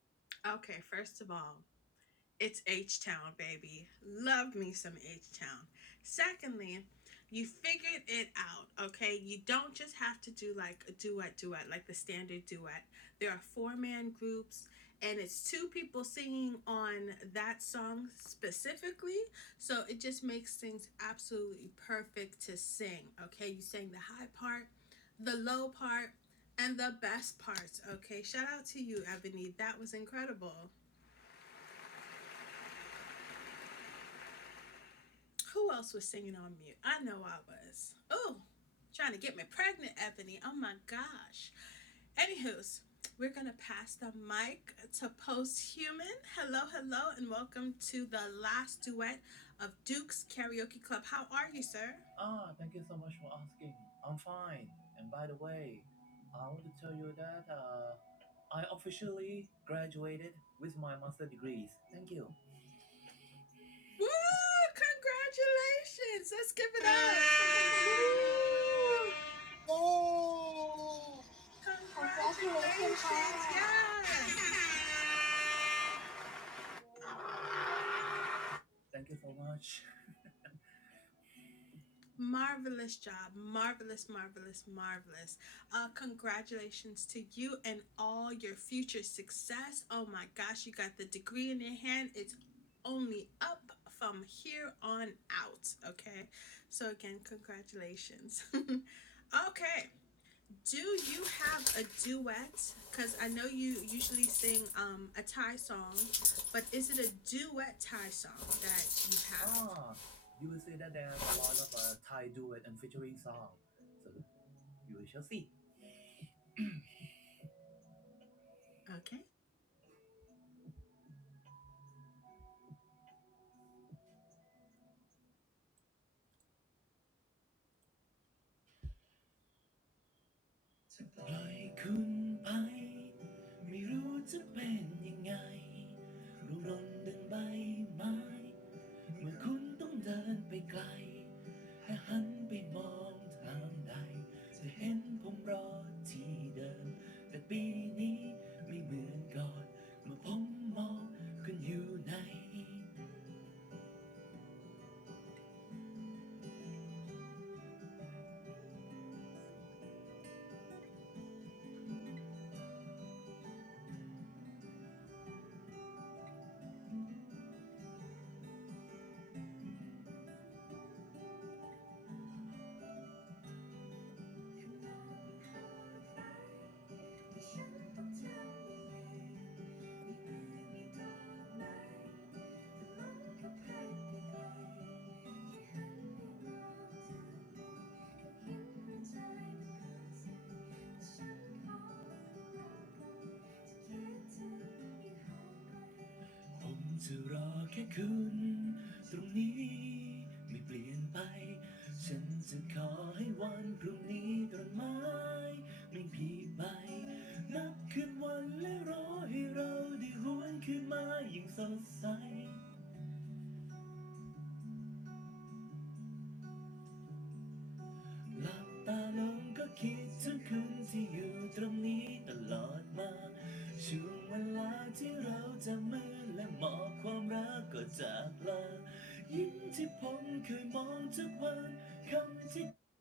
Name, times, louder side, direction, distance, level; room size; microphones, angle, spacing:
voice 1, 0.4-1.6 2.4-26.1 26.6-30.7 31.0-35.1 35.4-38.5 38.9-52.0 64.0-69.7 71.6-75.2 82.2-92.4 92.8-99.9 100.2-109.5 118.9-119.2, left 4 dB, 55° left, 0.6 m, -41 dB
voice 2, 51.9-64.0 70.5-71.5 72.2-72.3 78.2-82.2 92.2-92.7 98.6-98.8 109.2-119.3 119.8-125.3 130.9-232.7, right 1 dB, 40° right, 0.8 m, -46 dB
voice 3, 66.8-69.2 69.7-71.6 72.0-73.8 74.1-78.6, equal, 5° left, 0.9 m, -35 dB
sound 1, 100.9-102.1 102.4-105.1 105.9-107.1 107.9-109.6 109.9-110.2 111.1-111.9, left 6 dB, 30° left, 1.3 m, -38 dB
4.7 x 2.2 x 2.3 m
head